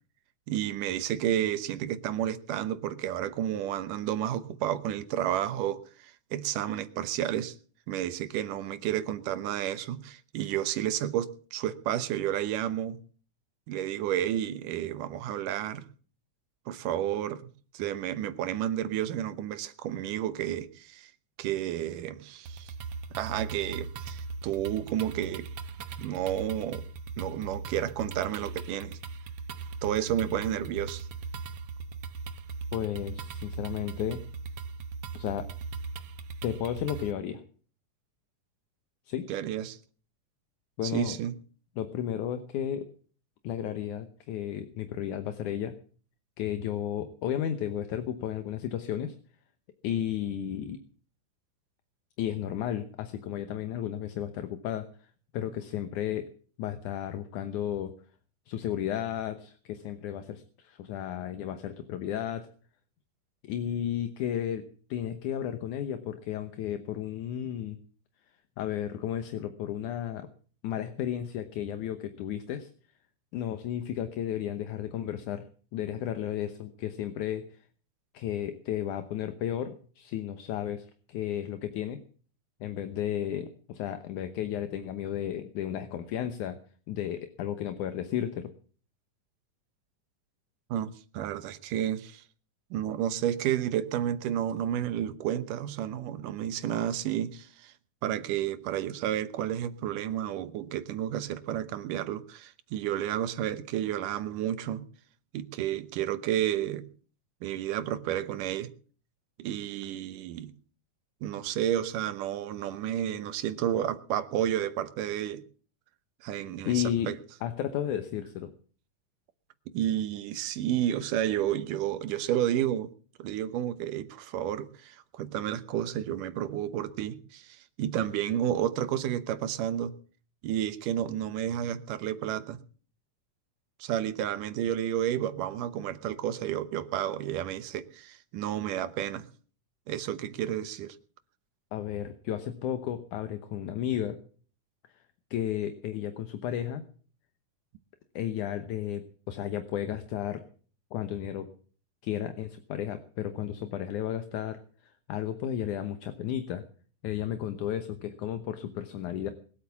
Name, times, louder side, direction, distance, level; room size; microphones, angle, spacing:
voice 1, 0.5-7.6 7.9-13.0 13.7-15.8 16.7-17.4 17.7-21.1 21.4-22.7 23.2-25.5 26.0-26.9 27.2-29.0 29.8-31.1 39.3-39.8 40.8-41.4 90.7-92.2 92.7-97.7 98.0-104.9 105.3-106.9 107.4-108.7 109.4-110.5 111.2-115.4 116.2-117.2 119.7-122.9 123.2-129.9 130.4-132.6 133.8-139.3 139.9-141.0, right 11 dB, 85° right, 2.6 m, -31 dB
sound 1, 22.5-37.1, right 4 dB, 60° right, 1.6 m, -39 dB
voice 2, 32.7-34.2 35.1-35.5 36.4-37.4 39.1-39.3 40.8-41.2 41.8-42.9 43.4-45.7 46.4-49.2 49.8-50.8 52.2-54.9 55.3-56.3 56.6-57.9 58.5-62.5 63.5-64.6 64.9-67.8 68.6-70.3 70.6-72.7 73.3-75.5 75.7-77.6 78.1-82.0 82.6-86.6 86.9-88.5 116.6-117.1 117.4-118.5 141.7-144.2 145.3-146.8 148.2-150.4 150.9-151.5 152.0-154.6 155.1-156.6 157.0-159.3, left 10 dB, 75° left, 2.5 m, -33 dB
22.0 x 8.6 x 7.1 m
omnidirectional pair, 3.6 m